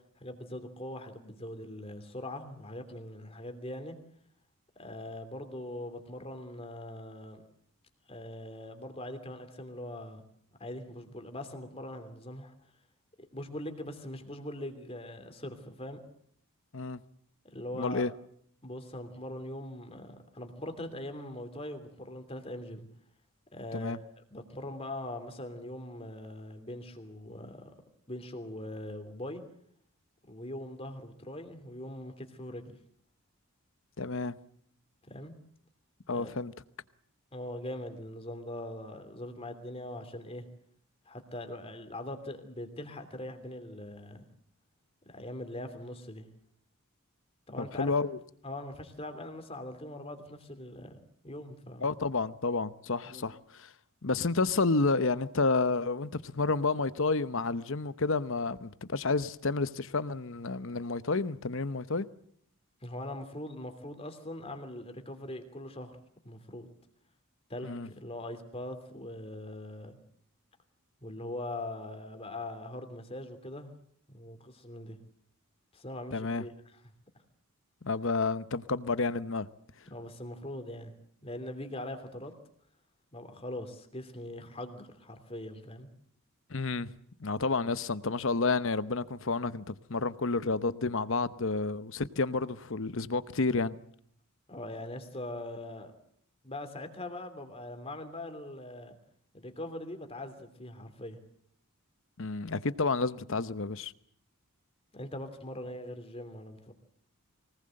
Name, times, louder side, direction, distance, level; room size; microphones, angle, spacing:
voice 1, 0.2-4.0 4.8-7.4 8.1-10.2 10.6-12.5 13.2-16.0 17.4-18.0 18.6-22.9 23.5-24.0 24.3-27.7 28.1-29.4 30.3-32.8 35.1-35.3 36.1-36.3 37.3-40.5 41.1-44.2 45.0-46.3 47.5-47.9 48.4-51.0 51.2-51.9 53.1-53.3 62.8-66.0 66.2-66.7 67.5-70.0 71.0-73.7 74.1-75.0 75.7-76.8 79.8-80.9 81.2-82.3 83.1-85.9 94.5-95.9 96.4-99.0 99.3-101.2 104.9-106.7, left 1 dB, 25° left, 3.0 m, -41 dB
voice 2, 17.7-18.1 23.7-24.0 34.0-34.4 36.1-36.5 47.6-48.2 51.8-53.7 54.0-62.1 67.6-67.9 76.1-76.4 77.8-79.5 86.5-86.9 87.2-93.8 102.2-103.9, left 3 dB, 60° left, 0.9 m, -30 dB
24.0 x 19.0 x 7.8 m
head